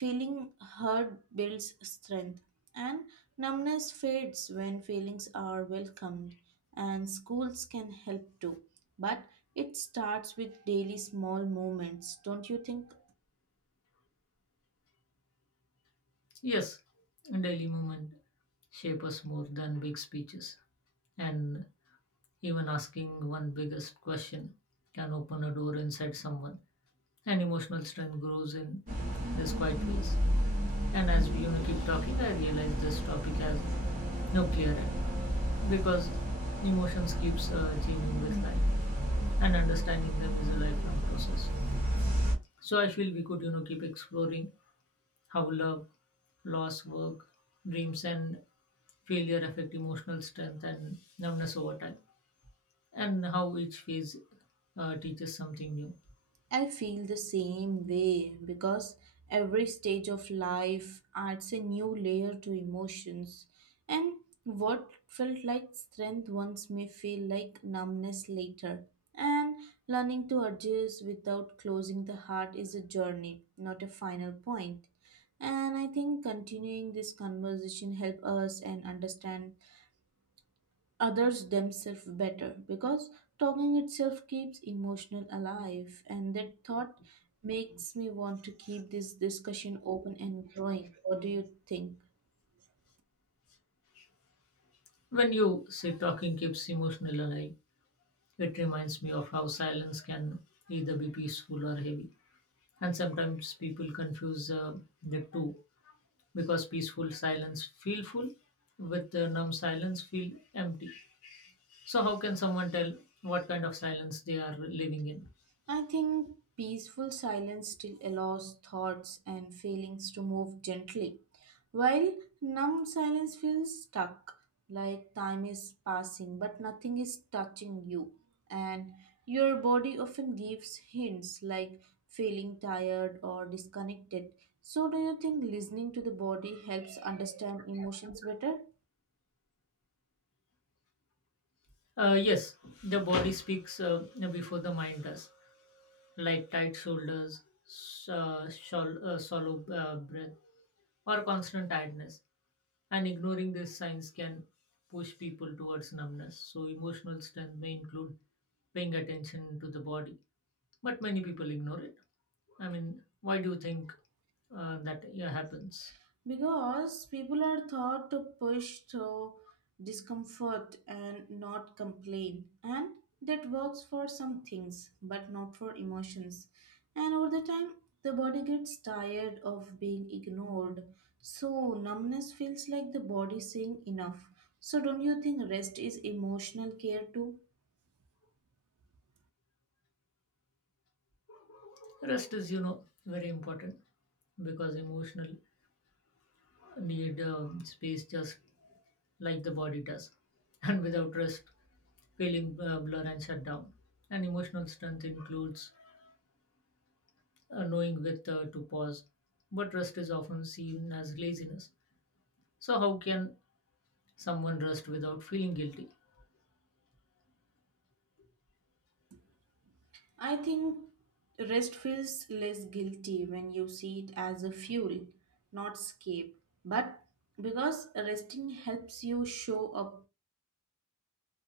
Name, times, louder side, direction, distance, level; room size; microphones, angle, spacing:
voice 1, 0.0-2.4 2.7-6.3 6.8-8.6 9.0-13.0 56.5-59.0 59.3-63.4 63.9-64.2 64.5-68.9 69.1-74.8 75.4-79.8 81.0-87.2 87.4-92.0 115.7-124.2 124.7-128.1 128.5-131.8 132.1-134.3 134.7-138.7 166.3-169.5 169.8-177.7 178.0-180.9 181.2-184.3 184.6-187.4 220.2-220.9 221.4-225.1 225.5-226.3 226.6-227.0 227.4-230.1, right 5 dB, 80° right, 0.4 m, -35 dB
voice 2, 16.4-16.8 17.2-18.1 18.7-20.5 21.2-21.6 22.4-24.5 24.9-26.6 27.3-28.8 29.3-30.2 30.9-33.7 34.3-34.9 35.6-36.2 36.6-38.6 39.4-41.5 42.6-44.5 45.3-45.8 46.4-47.1 47.6-48.4 49.1-52.0 52.9-54.2 54.8-55.9 90.8-90.9 91.2-91.3 94.0-94.1 95.1-97.5 98.4-100.4 100.7-102.1 102.8-105.6 106.3-108.3 108.8-115.2 142.0-145.3 145.7-145.8 146.2-147.4 147.7-150.3 151.1-152.2 152.9-154.4 154.9-158.1 158.7-160.1 160.8-161.9 162.6-163.9 164.5-165.9 191.3-192.8 193.1-193.7 194.4-195.4 196.6-198.3 199.2-200.1 200.6-201.4 202.2-203.7 204.1-206.1 207.5-209.0 209.5-211.7 212.6-213.3 214.2-215.8, left 1 dB, 65° left, 0.8 m, -35 dB
sound 1, 28.9-42.4, equal, 35° right, 1.0 m, -31 dB
2.5 x 2.2 x 2.7 m
head